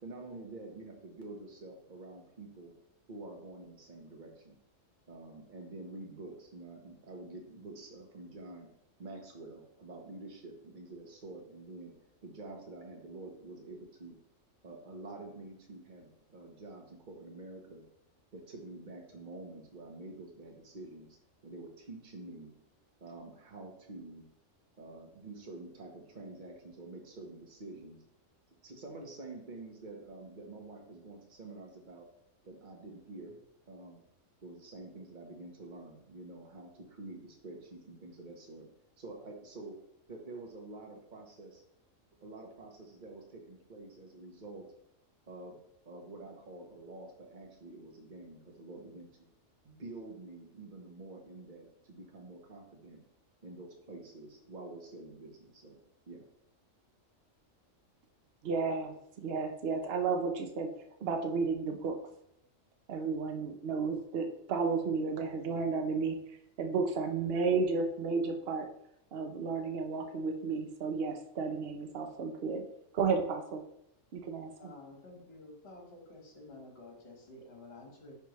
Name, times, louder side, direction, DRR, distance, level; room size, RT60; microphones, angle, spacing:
voice 1, 0.0-2.7 3.1-4.6 5.1-8.7 9.0-11.9 12.2-14.2 14.6-17.9 18.3-21.2 21.4-22.5 23.0-24.3 24.8-28.0 28.6-32.1 32.4-33.4 33.7-34.0 34.4-38.7 39.0-39.8 40.1-41.6 42.2-44.7 45.3-49.3 49.6-53.0 53.4-55.8 56.1-56.2, right 2 dB, 40° right, 1 dB, 1.2 m, -48 dB
voice 2, 58.4-60.7 61.0-61.9 62.9-66.2 66.6-68.7 69.1-72.6 72.9-73.6 74.1-74.7, right 4 dB, 55° right, 4 dB, 0.9 m, -32 dB
voice 3, 74.6-78.2, left 2 dB, 50° left, 0 dB, 1.5 m, -51 dB
9.9 x 3.5 x 3.1 m, 0.75 s
omnidirectional pair, 1.3 m